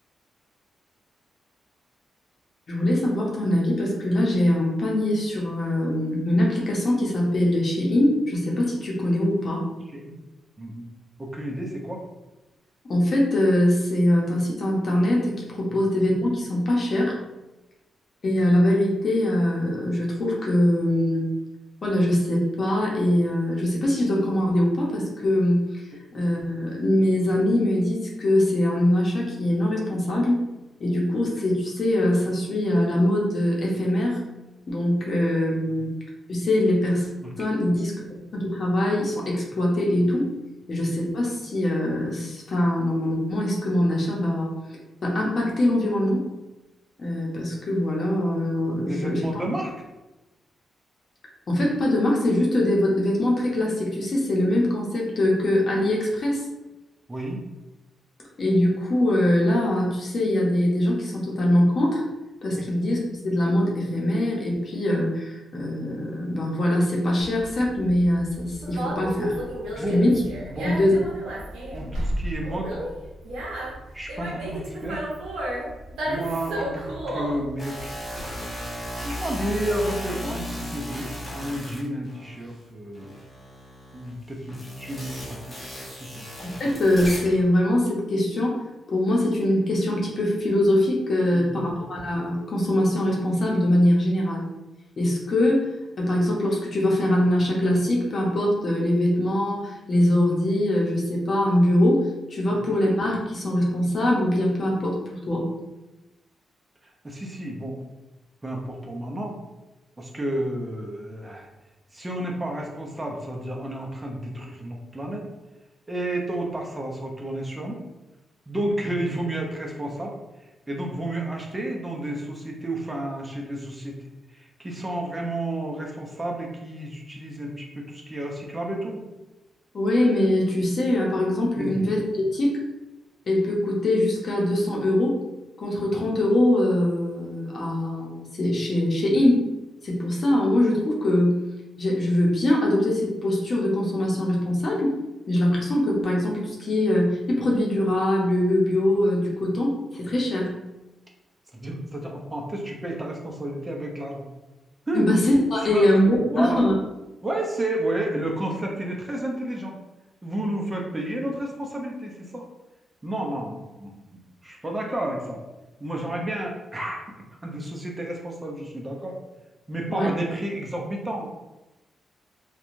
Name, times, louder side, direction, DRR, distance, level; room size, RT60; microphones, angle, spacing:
voice 1, 2.7-9.7 12.9-17.2 18.2-21.3 21.8-25.6 26.1-30.4 30.8-34.2 34.7-35.9 36.3-37.1 37.4-40.3 40.7-44.5 45.0-46.2 47.0-49.4 51.5-56.4 58.4-62.0 62.4-69.4 69.7-70.2 70.6-71.0 86.4-88.6 88.9-94.4 95.0-105.5 129.7-132.6 133.2-135.2 135.6-139.5 139.8-141.4 141.8-144.9 145.3-150.5 154.9-156.7 169.9-170.1, left 1 dB, 55° left, -3 dB, 0.8 m, -23 dB
voice 2, 10.6-10.9 11.2-12.0 15.7-15.8 37.2-37.3 48.7-49.7 57.1-57.4 62.5-62.7 69.8-70.2 70.5-70.8 71.7-72.7 73.9-75.1 76.1-77.9 79.0-83.1 83.9-85.6 86.0-86.3 91.3-91.7 102.5-102.6 107.0-107.8 108.4-109.3 110.0-111.5 111.9-115.3 115.9-117.8 118.5-120.1 120.7-124.0 124.3-129.0 131.6-131.8 151.5-154.3 154.9-155.1 155.7-156.6 157.2-159.7 160.2-162.5 163.0-163.9 164.4-165.4 165.8-167.1 167.4-169.2 169.7-171.3, right 1 dB, 25° right, 0 dB, 0.6 m, -31 dB
Conversation, 67.2-79.1, right 1 dB, 85° right, 0.7 m, -32 dB
sound 1, 77.6-82.6 82.9-87.4, equal, 25° left, 1.2 m, -35 dB
2.8 x 2.2 x 2.5 m, 1.0 s
supercardioid pair, 55°, 0 cm